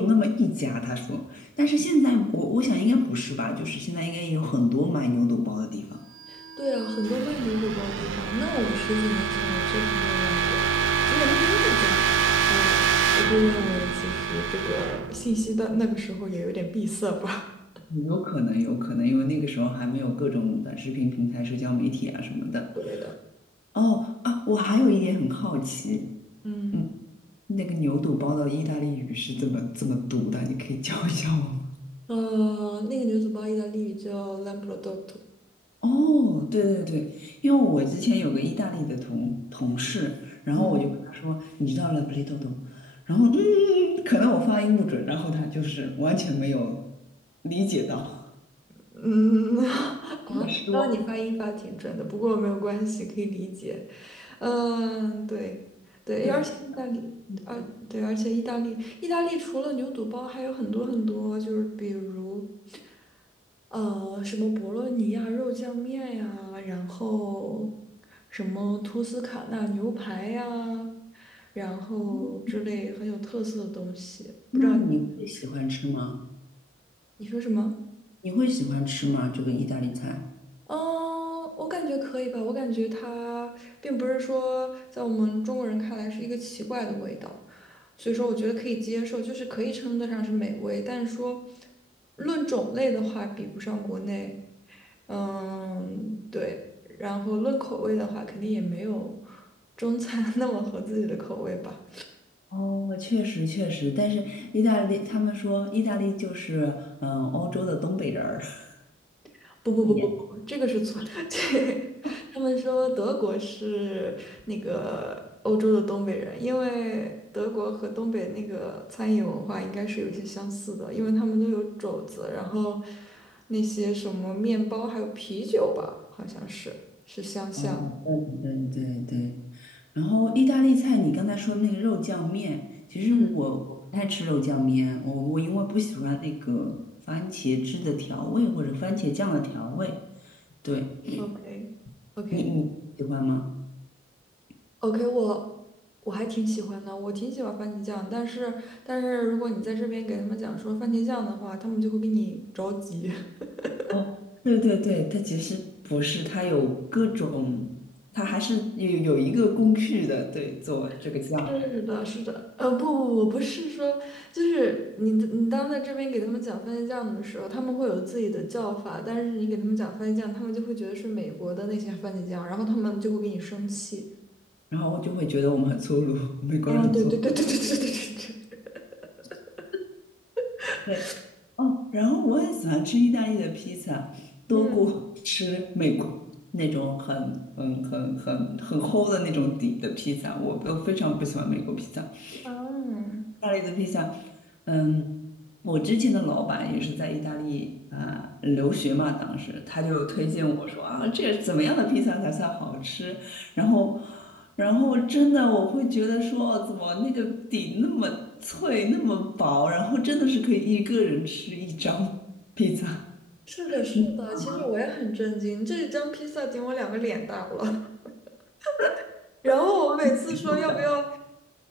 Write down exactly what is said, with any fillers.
那么一家，他说，但是现在我我想应该不是吧，就是现在应该也有很多卖牛肚包的地方。对啊，很多卖牛肚包的地方。那我十几年前我真的没有来过，只有那么一家。嗯，我就认为其实这个信息的那个时候也有点闭塞吧。有可能，有可能，因为那个时候还没有各种短视频平台、社交媒体啊什么的。对的。哦啊，我还有一点很好奇，嗯嗯，那个牛肚包的意大利语是怎么怎么读的？你可以教一教我吗？呃，那个牛肚包意大利语叫 Lamprodotto。哦，对对对，因为我之前有个意大利的同同事，然后我就跟他说，你知道 Lamprodotto，然后嗯，可能我发音不准，然后他就是完全没有理解到。嗯，啊，那你发音发挺准的，不过没有关系，可以理解。嗯，对对，而且意大利，啊，对，而且意大利，意大利除了牛肚包，还有很多很多，就是比如，呃，什么博洛尼亚肉酱面呀，然后什么托斯卡纳牛排呀，然后之类很有特色的东西。不知道那你会喜欢吃吗？你说什么？你会喜欢吃吗？这个意大利菜？嗯，我感觉可以吧。我感觉它并不是说在我们中国人看来是一个奇怪的味道，所以说我觉得可以接受，就是可以称得上是美味。但是说论种类的话，比不上国内。嗯，对。然后论口味的话，肯定也没有中餐那么合自己的口味吧。哦，确实确实，但是意大利他们说意大利就是嗯欧洲的东北人儿。不不不不不，这个是错的。对，他们说德国是那个欧洲的东北人，因为德国和东北那个餐饮文化应该是有一些相似的，因为他们都有肘子，然后那些什么面包还有啤酒吧，好像是是相像。哦，对对对对。然后意大利菜，你刚才说那个肉酱面，其实我嗯。我不太吃肉酱面，我我因为不喜欢那个番茄汁的调味或者番茄酱的调味。对，OK 你 OK 你喜欢吗？OK，我我还挺喜欢的，我挺喜欢番茄酱，但是但是如果你在这边给他们讲说番茄酱的话，他们就会给你着急。哦，对对对，它其实不是，它有各种，它还是有有一个工序的，对，做这个酱。是的，是的，呃，不不不，不是说，就是你你当在这边给他们讲番茄酱的时候，他们会有自己的叫法，但是你给他们讲番茄酱，他们就会觉得是美国的那些番茄酱，然后他们就会给你生气。然后就会觉得我们很粗鲁，美国人啊，很粗鲁。对对对对对对对对对，哦，然后我很喜欢吃意大利的披萨，多对，嗯。过吃美国那种很嗯很很很厚的那种底的披萨，我都非常不喜欢美国披萨。啊，意大利的披萨，嗯，我之前的老板也是在意大利啊、留学嘛，当时他就推荐我说啊，这怎么样的披萨才算好吃？然后，然后真的我会觉得说，怎么那个底那么脆，那么薄，然后真的是可以一个人吃一张披萨。是的，是的，其实我也很震惊，这张披萨顶我两个脸大了。然后我每次说要不要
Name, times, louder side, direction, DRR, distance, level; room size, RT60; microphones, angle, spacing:
voice 1, 0.0-6.0 17.9-22.7 23.7-26.1 26.7-26.8 27.5-31.6 35.8-46.8 47.4-48.2 50.3-50.9 56.2-56.4 57.3-57.4 72.1-72.6 74.5-76.2 78.2-80.2 102.5-108.7 109.7-110.1 112.0-112.1 127.6-132.6 132.9-133.6 133.9-136.8 137.1-139.9 140.6-141.2 142.3-142.6 143.0-143.5 153.9-154.0 154.4-157.7 158.1-161.5 174.7-177.1 180.9-181.0 181.6-184.1 184.5-186.2 186.5-192.5 193.4-194.2 194.7-195.1 195.6-212.1 212.6-213.0 213.7-214.7 218.8-218.9 220.5-220.8, left 2 dB, 45° left, 4 dB, 0.8 m, -26 dB
voice 2, 6.3-12.8 13.2-17.4 22.8-23.1 26.4-26.8 32.1-35.0 40.6-40.8 48.9-55.6 56.1-57.1 57.5-62.4 62.7-62.9 63.7-67.7 68.3-70.9 71.2-74.8 77.2-77.7 80.7-91.4 92.2-94.3 94.7-96.6 97.0-99.4 99.8-102.0 109.4-126.8 127.1-127.8 133.1-133.3 141.2-141.7 142.2-142.5 144.8-145.4 146.1-154.0 161.5-174.0 176.7-178.3 180.4-181.1 184.5-184.8 192.4-193.3 200.1-200.4 213.5-217.8 218.6-218.8 219.4-221.2, right 1 dB, ahead, 2 dB, 1.1 m, -29 dB
sound 1, 6.4-16.1, right 7 dB, 85° right, 0.4 m, -25 dB
13.0 x 5.0 x 4.4 m, 0.84 s
head